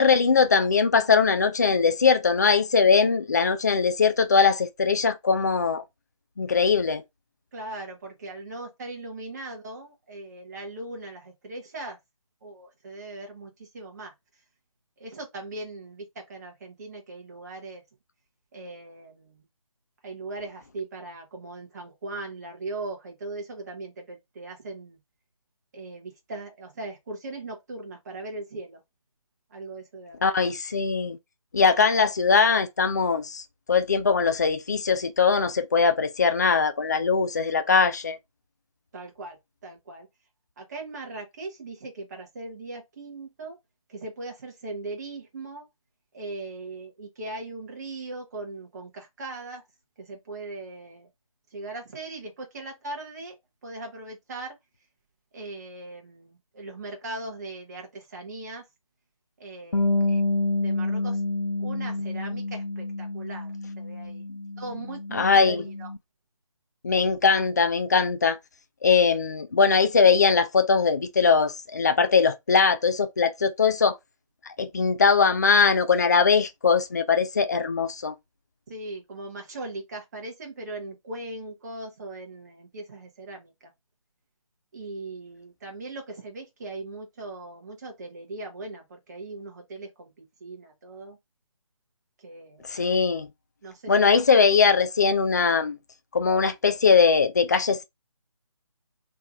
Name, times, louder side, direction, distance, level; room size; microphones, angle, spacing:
voice 1, 0.0-5.8 6.4-7.0 30.2-31.2 31.5-33.4 33.7-38.2 65.1-65.6 66.8-68.4 68.8-74.0 74.6-78.1 92.7-93.3 93.9-95.7 96.1-97.8, left 5 dB, 30° left, 0.4 m, -21 dB
voice 2, 7.5-12.0 12.4-14.1 15.0-17.8 18.5-19.4 20.0-25.0 25.7-28.8 29.5-30.3 38.9-40.1 40.6-43.6 43.9-45.7 46.1-49.6 50.0-51.1 51.5-54.6 55.3-58.7 59.4-60.2 60.6-61.2 61.6-64.3 64.6-65.9 78.7-83.7 84.7-91.2 92.2-93.0 93.6-94.2, right 2 dB, 30° right, 1.1 m, -39 dB
Bass guitar, 59.7-66.0, left 2 dB, 70° left, 0.8 m, -28 dB
3.5 x 3.0 x 2.4 m
figure-of-eight pair, 150°, 18 cm